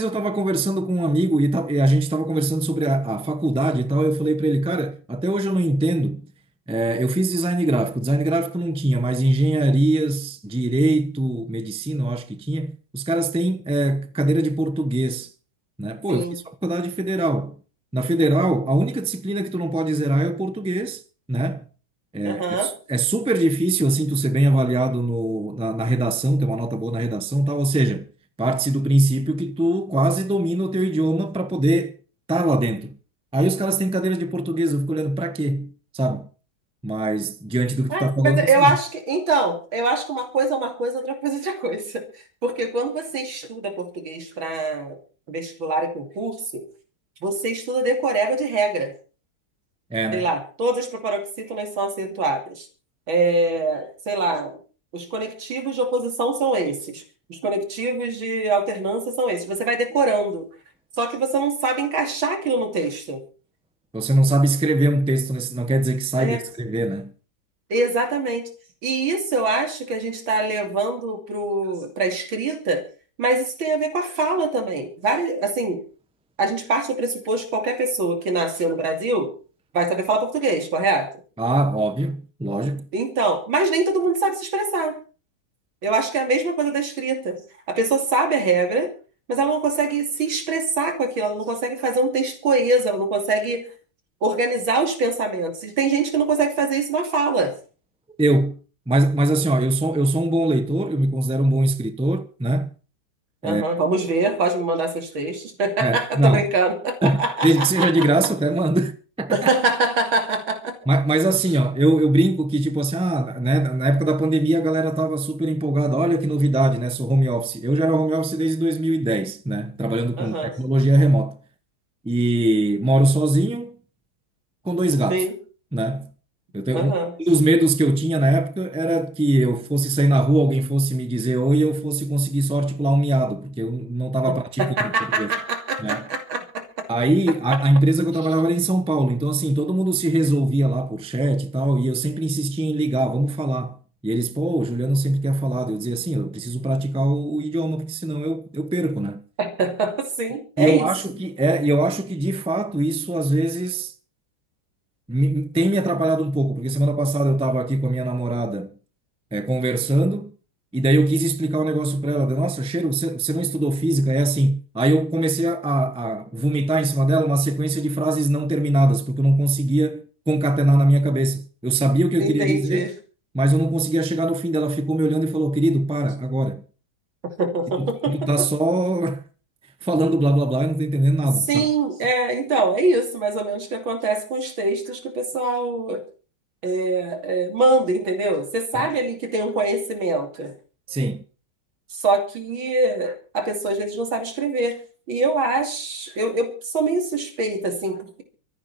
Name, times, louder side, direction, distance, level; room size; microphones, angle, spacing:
voice 1, 0.0-6.3 6.7-15.3 15.8-17.5 17.9-21.0 21.3-21.6 22.1-28.1 28.4-31.9 32.3-33.0 33.3-36.3 36.8-38.7 49.9-50.3 63.9-67.1 81.4-82.9 98.2-98.6 98.9-102.7 103.4-103.6 105.8-106.5 107.0-109.5 110.9-121.4 122.0-123.8 124.6-125.2 125.7-126.1 126.5-126.9 127.2-134.9 135.2-135.3 135.8-136.0 136.9-143.8 144.0-149.2 150.6-153.9 155.1-158.7 159.3-160.3 160.7-172.9 173.3-176.6 177.8-179.2 179.8-181.7 188.7-188.9 190.9-191.2, right 1 dB, 5° right, 0.4 m, -22 dB
voice 2, 22.2-22.7 37.9-42.1 42.4-45.0 45.3-46.7 47.2-48.9 50.1-52.7 53.1-54.6 54.9-57.0 57.3-60.5 61.0-63.2 66.2-66.4 67.7-68.5 68.8-72.9 73.2-75.8 76.4-79.3 79.7-81.1 82.9-85.0 85.8-87.4 87.7-88.9 89.3-93.7 94.2-97.6 103.4-108.1 109.3-110.8 120.2-120.6 125.1-125.3 126.7-127.1 134.3-136.9 137.5-137.6 149.4-150.9 172.2-172.9 177.2-178.5 181.5-186.0 186.6-190.5 191.9-194.8 195.1-198.2, right 3 dB, 75° right, 3.5 m, -23 dB
25.0 x 9.8 x 4.3 m
omnidirectional pair, 2.2 m